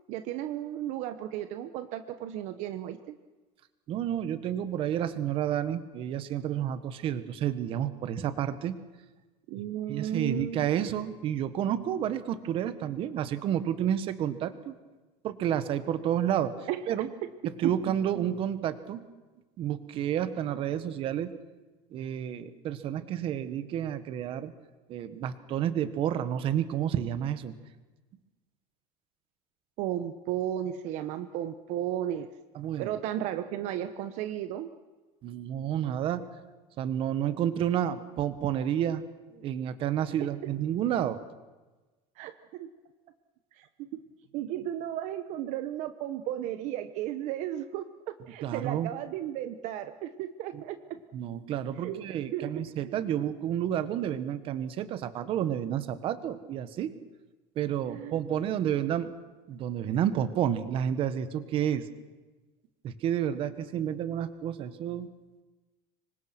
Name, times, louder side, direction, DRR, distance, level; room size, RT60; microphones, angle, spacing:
voice 1, 0.1-3.2 9.5-10.7 16.7-16.8 17.6-17.7 18.1-18.3 29.8-32.3 32.8-34.7 40.4-40.5 42.2-42.7 43.6-44.0 44.3-50.8 51.8-53.0 57.9-58.2, right 11 dB, 55° right, 10 dB, 1.2 m, -34 dB
voice 2, 3.9-8.8 9.9-14.7 15.2-17.1 17.4-19.0 19.6-21.3 21.9-24.5 24.9-27.5 32.5-32.9 35.2-36.2 36.8-39.0 39.3-41.2 48.4-48.9 50.5-50.6 51.1-56.9 57.5-59.1 59.5-61.9 62.8-65.1, right 10 dB, 40° right, 12 dB, 1.5 m, -30 dB
26.0 x 24.5 x 6.2 m, 1.2 s
cardioid pair, 165°, 14 cm